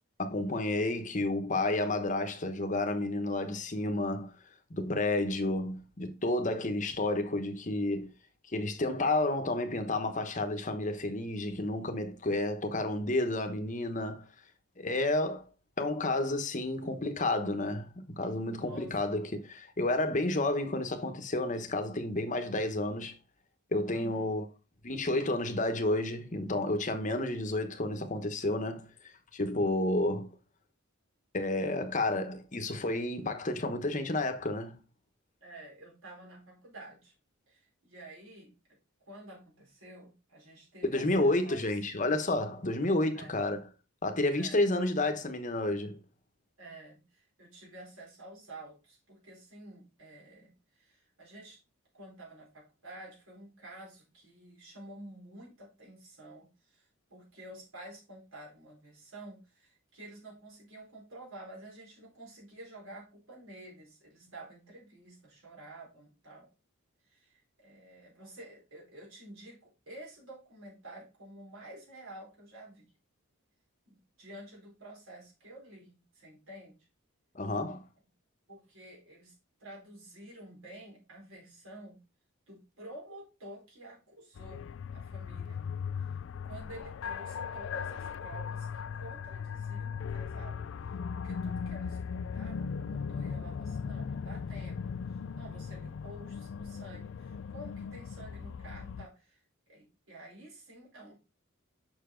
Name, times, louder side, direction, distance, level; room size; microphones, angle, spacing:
voice 1, 0.2-4.3 4.7-8.1 8.5-14.3 14.8-15.5 15.8-23.2 23.7-24.5 24.8-28.9 29.3-30.3 31.3-34.7 40.8-43.7 44.0-46.0 77.3-77.8, left 2 dB, 35° left, 1.1 m, -31 dB
voice 2, 18.5-19.0 23.8-24.4 35.4-37.1 37.5-38.5 39.1-41.7 43.1-43.5 44.3-44.7 46.6-51.6 51.9-66.5 67.1-72.9 73.9-76.8 78.5-79.3 79.6-82.0 82.5-85.6 86.0-86.2 86.4-90.6 91.1-99.4 99.7-101.1, right 1 dB, 75° right, 4.5 m, -50 dB
sound 1, 84.4-99.1, left 6 dB, 60° left, 0.3 m, -38 dB
6.9 x 6.1 x 3.8 m
head